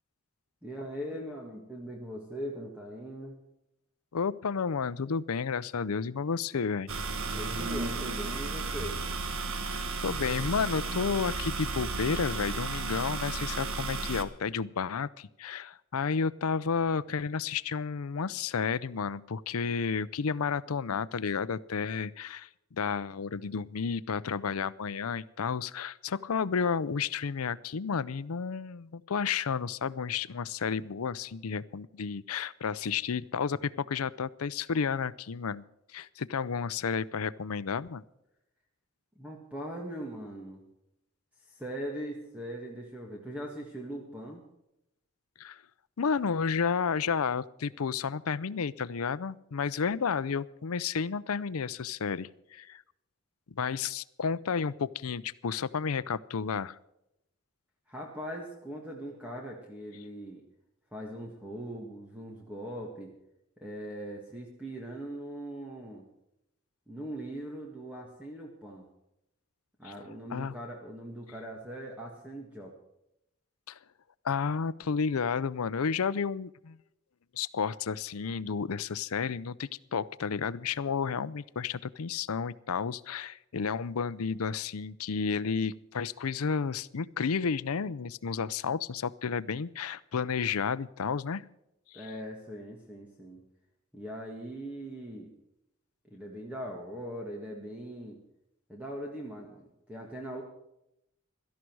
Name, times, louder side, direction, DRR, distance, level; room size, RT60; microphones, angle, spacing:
voice 1, 0.6-3.4 7.3-9.0 39.2-40.6 41.4-44.4 57.9-60.4 60.9-63.1 63.6-66.1 66.9-68.9 69.8-72.7 91.9-93.4 93.9-95.3 96.1-98.2 98.7-100.4, equal, 5° right, -1 dB, 1.9 m, -40 dB
voice 2, 4.1-6.9 9.7-35.6 35.9-38.0 45.4-45.6 46.0-52.8 53.5-56.8 69.8-69.9 70.3-70.5 73.7-73.8 74.2-76.8 77.3-91.4 91.9-92.0, left 6 dB, 90° left, 18 dB, 0.6 m, -31 dB
sound 1, 6.9-14.2, right 3 dB, 75° right, 1.4 m, -34 dB
17.5 x 13.0 x 4.7 m, 0.83 s
head